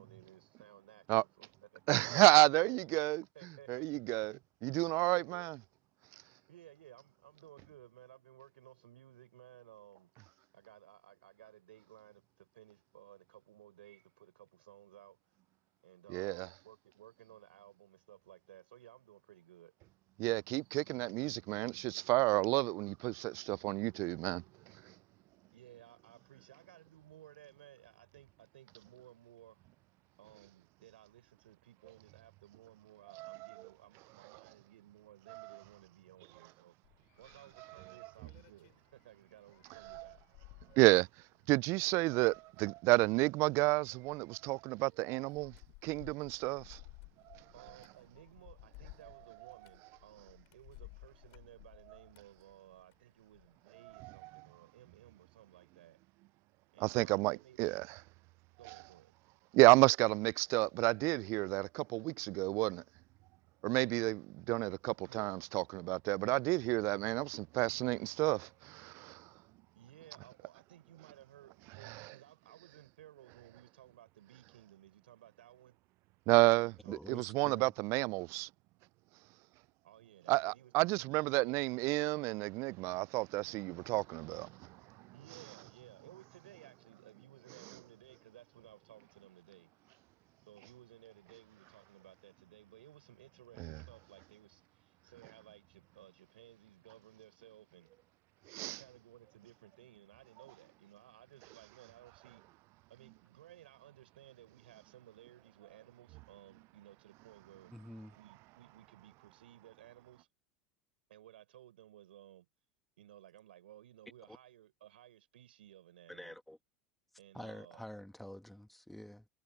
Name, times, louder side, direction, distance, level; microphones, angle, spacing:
voice 1, 0.0-1.8 2.2-2.8 3.3-4.1 5.1-5.5 6.5-10.1 10.5-15.4 15.8-19.7 25.5-29.6 30.2-36.8 37.2-40.2 47.5-56.0 56.7-57.6 58.6-59.1 65.1-65.3 66.2-66.4 69.8-75.8 76.5-77.2 79.8-81.6 85.1-89.7 90.5-97.9 98.6-102.4 102.9-107.7 108.2-110.3 111.1-112.5 113.0-116.4 117.2-117.8, right 12 dB, 80° right, 5.3 m, -58 dB
voice 2, 1.9-3.2 3.7-4.3 4.6-5.6 16.1-16.5 20.2-24.4 24.9-25.0 33.1-33.7 35.3-35.6 39.8-40.1 40.7-41.1 41.5-45.5 45.8-46.8 47.3-47.4 54.0-54.1 56.8-57.9 59.5-62.8 63.6-69.3 71.8-72.1 76.3-78.5 80.3-84.8 93.6-93.8 98.5-98.8, right 23 dB, 55° right, 0.3 m, -30 dB
sound 1, 36.8-53.6 53.9-54.3, left 32 dB, 60° left, 5.7 m, -58 dB
voice 3, 76.9-77.7 107.7-108.1 114.3-114.4 116.1-116.6 117.3-119.3, left 1 dB, ahead, 1.7 m, -48 dB
hypercardioid pair, 95°, 6 cm